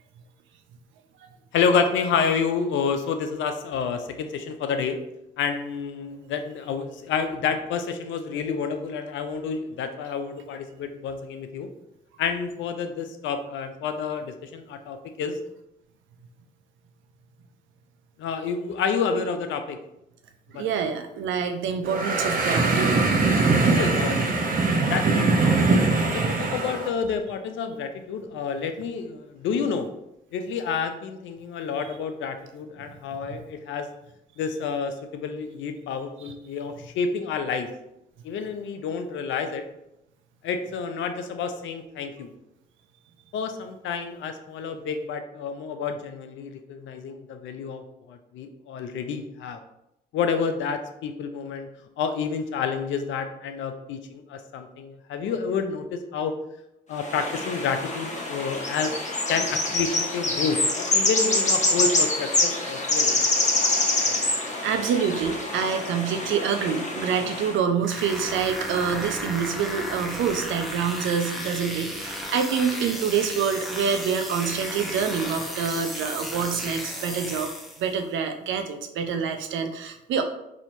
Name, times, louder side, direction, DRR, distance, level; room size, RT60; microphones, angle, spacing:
voice 1, 1.5-5.0 5.4-11.7 12.2-15.4 18.2-19.8 20.5-20.6 23.6-25.8 26.1-29.9 30.3-33.9 34.4-37.7 38.2-39.6 40.4-42.3 43.3-49.6 50.1-56.3 56.9-59.0 59.3-63.3, left 5 dB, 70° left, 7 dB, 0.5 m, -29 dB
voice 2, 20.5-23.1 33.3-33.4 36.2-36.3 64.0-64.4 64.6-77.5 77.8-80.2, right 6 dB, 70° right, 6 dB, 0.5 m, -26 dB
sound 1, 21.8-26.9, right 3 dB, 45° right, 0.8 m, -22 dB
sound 2, 57.0-67.5, left 2 dB, 35° left, 1.1 m, -25 dB
sound 3, 67.8-78.0, equal, ahead, 0.8 m, -34 dB
4.2 x 2.8 x 2.7 m, 0.84 s
hypercardioid pair, 50°, 21 cm